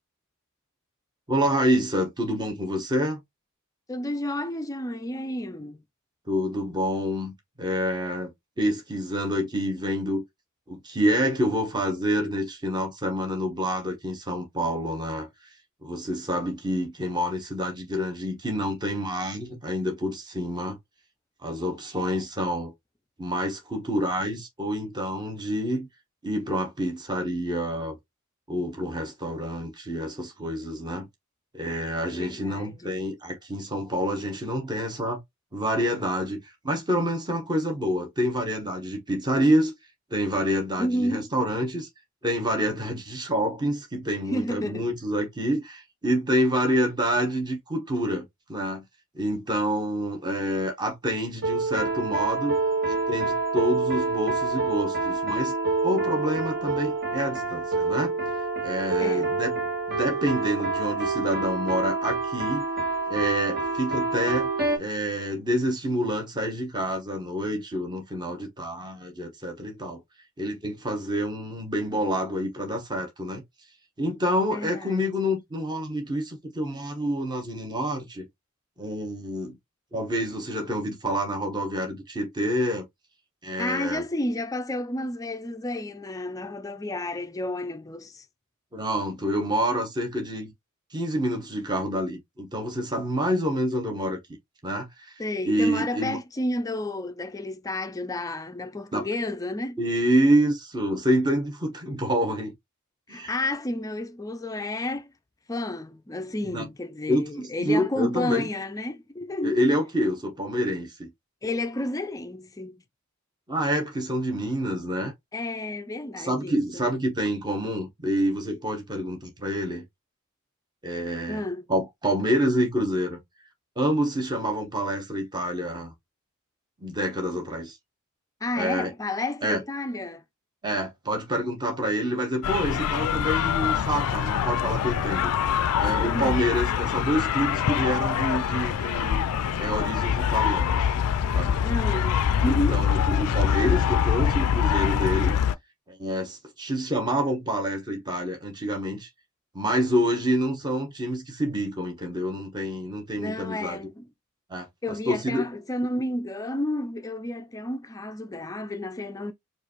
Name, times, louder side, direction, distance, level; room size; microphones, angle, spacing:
voice 1, 1.3-3.2 6.3-8.3 8.6-10.2 10.7-15.5 15.8-20.8 21.4-22.7 23.2-25.9 26.2-28.0 28.5-31.1 31.5-35.2 35.5-39.7 40.1-41.9 42.2-48.8 49.1-52.6 52.9-55.5 55.8-58.1 58.6-59.5 59.9-62.7 63.1-64.5 64.8-70.0 70.4-73.4 74.0-78.3 78.8-79.6 79.9-82.8 83.4-84.0 88.7-90.5 90.9-94.2 94.6-96.2 98.9-99.1 99.8-102.5 103.1-103.3 106.5-106.7 107.1-108.4 109.4-111.1 113.5-115.1 116.2-119.8 120.8-121.4 121.7-123.2 123.8-125.9 126.8-127.8 128.6-128.9 129.4-129.6 130.6-139.2 139.6-140.8 141.3-141.6 142.5-145.4 145.9-149.1 149.5-153.8 154.5-154.7 155.1-155.4, equal, 20° right, 1.0 m, -27 dB
voice 2, 3.9-5.8 32.1-33.1 40.8-41.3 44.3-44.9 59.0-59.4 74.5-75.1 83.6-88.3 95.2-99.8 103.1-105.1 105.5-109.6 111.4-112.8 115.3-116.9 121.3-121.7 128.4-130.2 136.0-136.4 141.6-142.9 153.2-154.1 154.8-159.3, left 1 dB, 15° left, 0.4 m, -31 dB
sound 1, 51.4-64.8, right 3 dB, 45° right, 1.3 m, -27 dB
sound 2, 132.4-145.5, left 8 dB, 85° left, 0.3 m, -24 dB
4.6 x 2.5 x 2.9 m
head